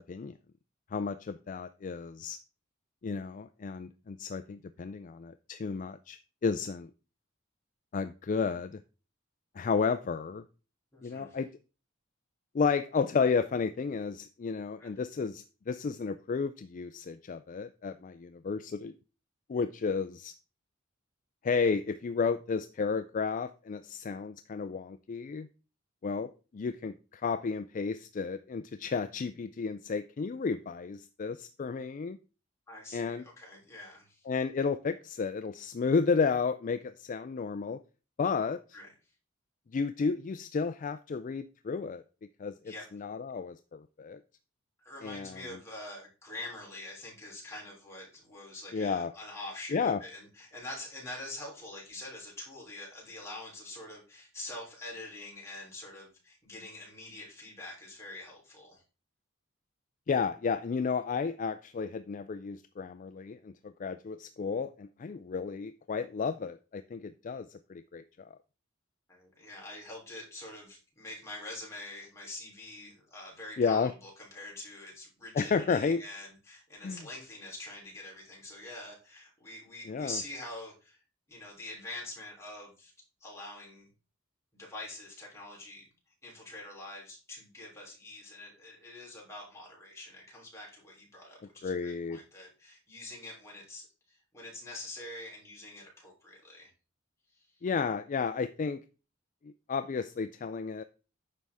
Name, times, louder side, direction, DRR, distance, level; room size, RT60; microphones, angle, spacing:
voice 1, 0.9-2.4 3.0-6.9 7.9-8.8 9.6-10.4 11.0-11.5 12.5-18.9 19.5-20.3 21.4-25.5 26.0-32.2 32.9-33.2 34.3-37.8 38.2-38.6 39.7-42.0 42.4-42.5 42.9-44.2 45.0-45.4 48.7-49.1 49.7-50.0 60.1-63.5 63.8-68.3 73.6-73.9 75.3-76.0 76.8-77.0 79.9-80.2 91.6-92.2 97.6-98.8 99.4-100.8, left 5 dB, 40° left, 11 dB, 0.4 m, -32 dB
voice 2, 10.9-11.4 14.8-14.9 32.7-34.2 38.7-38.9 42.6-42.9 44.8-58.8 69.1-81.0 81.3-82.9 83.2-83.9 84.5-85.9 86.2-96.7, left 2 dB, 15° left, -3 dB, 3.3 m, -45 dB
9.5 x 6.3 x 3.5 m, 0.33 s
head